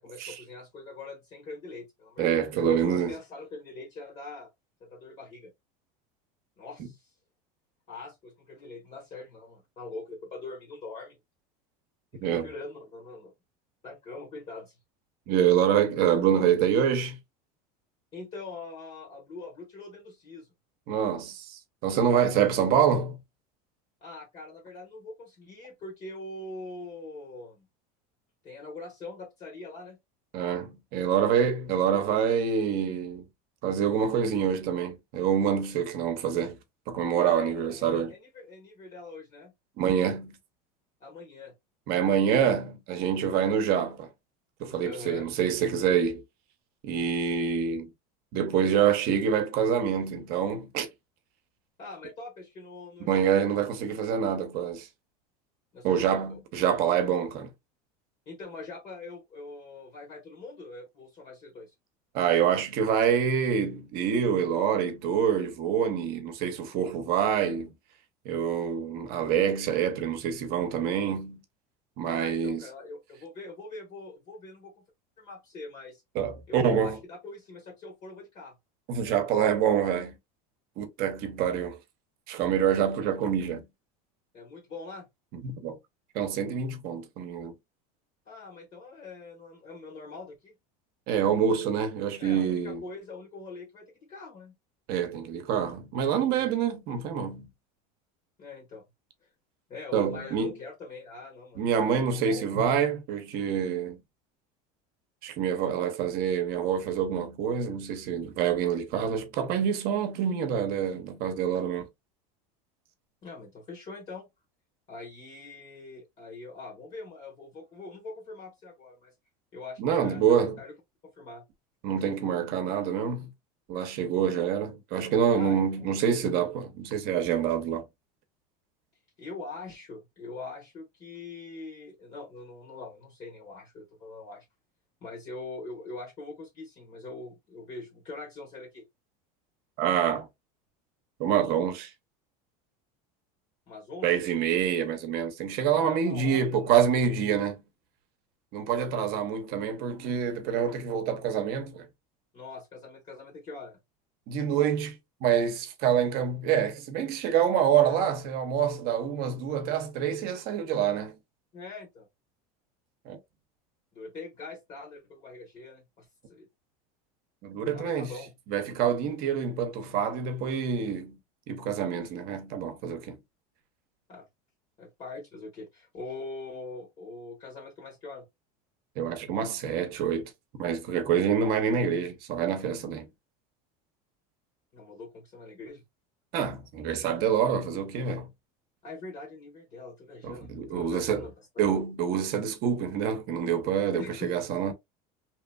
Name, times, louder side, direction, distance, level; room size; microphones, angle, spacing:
voice 1, 0.0-2.3 2.6-4.5 4.8-5.5 6.6-7.1 7.9-11.2 12.1-13.3 13.8-14.7 18.1-20.5 22.1-22.3 24.0-27.7 28.4-30.0 37.2-39.5 41.0-41.5 41.9-42.2 44.8-45.3 51.8-53.9 55.7-56.4 58.3-61.7 72.1-74.8 75.2-76.0 76.5-78.5 84.3-85.1 88.3-90.5 92.2-94.5 96.3-96.5 98.4-98.8 99.7-102.4 113.2-114.3 114.9-119.1 119.5-120.7 121.2-121.4 124.3-124.4 125.3-125.6 129.2-134.4 135.0-138.8 143.7-144.1 145.7-146.7 152.3-153.8 161.5-162.1 163.9-166.5 167.7-168.3 172.0-172.1 174.1-174.2 174.8-178.2 184.7-185.8 188.8-191.3 193.9-194.4, left 3 dB, 35° left, 1.3 m, -43 dB
voice 2, 2.2-3.1 6.8-6.9 12.2-12.5 15.3-17.2 20.9-23.2 30.3-33.2 33.6-36.6 36.9-38.1 39.8-40.4 41.9-44.1 44.6-46.2 46.8-47.9 48.3-50.9 53.1-54.9 55.8-57.5 62.1-67.7 68.2-71.4 72.0-72.6 76.1-77.0 78.9-80.2 80.8-81.8 82.3-83.7 85.3-85.8 86.1-87.5 91.1-92.8 94.9-97.5 99.9-100.5 101.6-104.0 105.2-111.9 119.8-120.6 121.8-123.3 123.7-127.8 139.8-140.3 141.2-141.9 144.0-147.6 148.5-151.9 154.3-161.2 163.1-163.2 167.4-168.1 168.5-171.2 171.5-173.2 179.0-183.1 186.3-188.3 190.2-191.3 191.6-194.7, right 8 dB, 55° right, 0.8 m, -26 dB
2.9 x 2.5 x 2.2 m
supercardioid pair, 130°, 19 cm